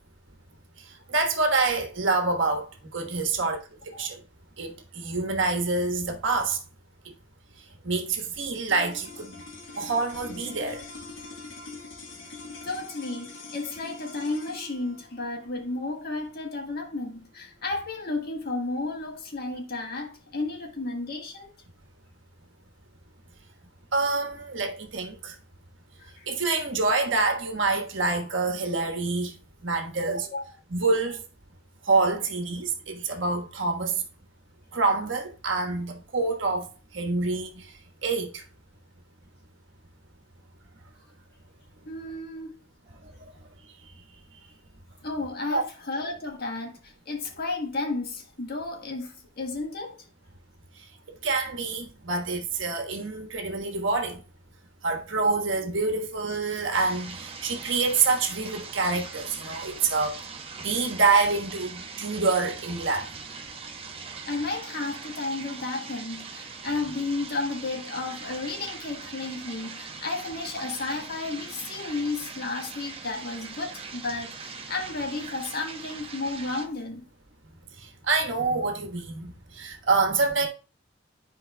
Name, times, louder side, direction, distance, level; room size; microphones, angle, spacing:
voice 1, 1.1-2.7 2.9-3.6 4.0-4.2 4.6-6.6 7.0-7.1 7.8-9.3 9.8-10.8 23.9-25.3 26.3-29.3 29.6-30.3 30.7-31.2 31.9-34.0 34.7-36.7 36.9-37.7 38.0-38.4 43.0-43.1 45.5-45.6 51.2-54.2 54.8-60.2 60.6-63.1 78.0-80.5, right 3 dB, 70° right, 1.3 m, -26 dB
sound 1, 8.7-19.1, left 3 dB, 70° left, 1.5 m, -44 dB
voice 2, 12.6-21.5 26.0-26.3 30.2-30.4 41.8-42.6 45.0-50.0 64.2-77.1, left 3 dB, 55° left, 1.6 m, -33 dB
sound 2, 56.7-76.7, right 5 dB, 30° right, 0.9 m, -41 dB
13.0 x 4.7 x 2.2 m
head